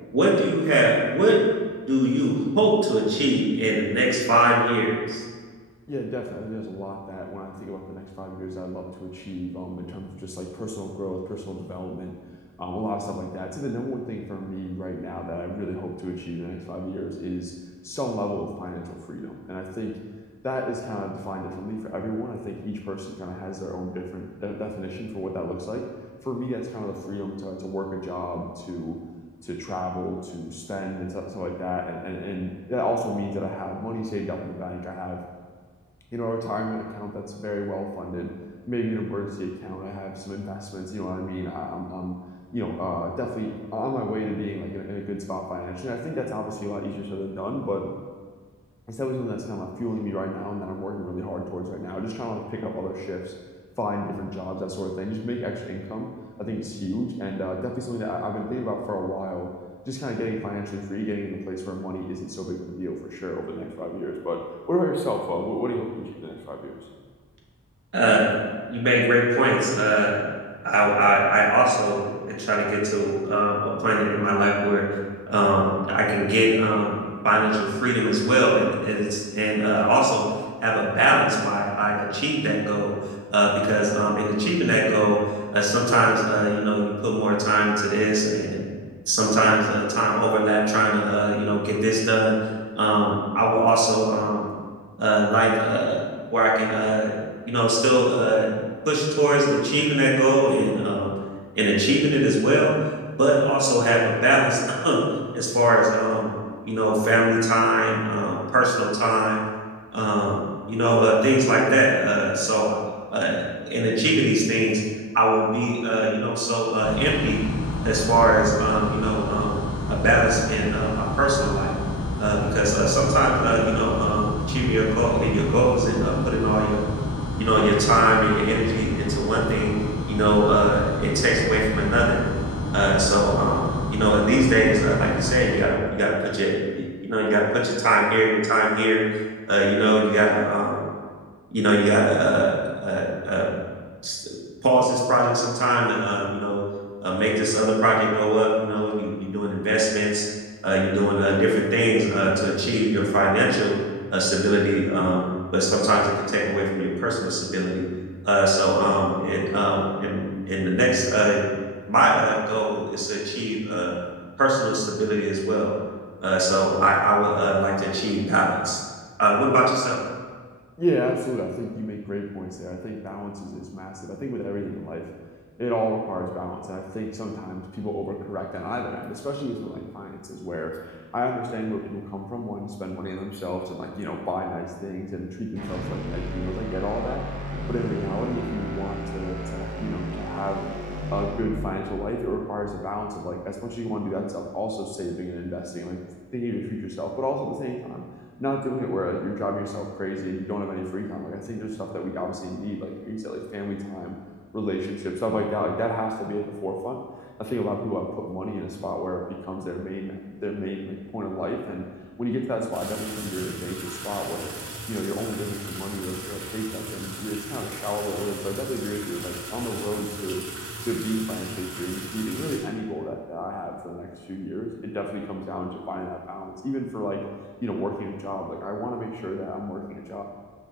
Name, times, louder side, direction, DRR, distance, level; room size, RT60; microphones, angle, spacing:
voice 1, 0.1-1.4 1.9-5.2 67.9-68.3 68.7-70.2 70.6-74.9 75.3-80.3 80.6-82.9 83.3-88.6 89.1-92.4 92.8-94.5 95.0-96.0 96.3-97.2 97.5-98.5 98.9-101.1 101.5-102.8 103.2-105.0 105.3-106.3 106.6-109.4 109.9-112.8 113.1-113.4 113.6-114.8 115.1-117.4 117.8-119.6 119.9-121.7 122.2-126.8 127.4-129.7 130.1-132.2 132.7-139.0 139.5-140.8 141.5-143.5 144.0-144.4 144.6-146.6 147.0-150.3 150.6-153.8 154.1-155.2 155.5-157.9 158.2-161.5 161.9-164.0 164.4-165.8 166.2-168.8 169.2-170.0, right 1 dB, 55° right, -2 dB, 1.1 m, -21 dB
voice 2, 5.9-12.1 12.6-17.5 17.8-19.9 20.4-25.8 26.2-29.0 29.4-35.2 36.1-38.3 38.7-42.2 42.5-47.9 48.9-53.3 53.8-56.1 56.4-59.5 59.9-64.4 64.7-66.9 170.8-175.1 175.6-187.2 187.7-190.6 191.1-196.0 196.3-198.0 198.4-204.2 204.5-211.8 212.2-214.5 214.9-220.4 220.8-227.2 227.6-230.2, equal, 15° left, 1 dB, 0.4 m, -31 dB
sound 1, 116.8-135.6, left 1 dB, 70° left, 0.7 m, -28 dB
sound 2, 185.6-193.7, equal, 35° right, 0.7 m, -33 dB
sound 3, 212.7-222.6, right 2 dB, 80° right, 1.0 m, -37 dB
5.9 x 5.6 x 3.2 m, 1.5 s
head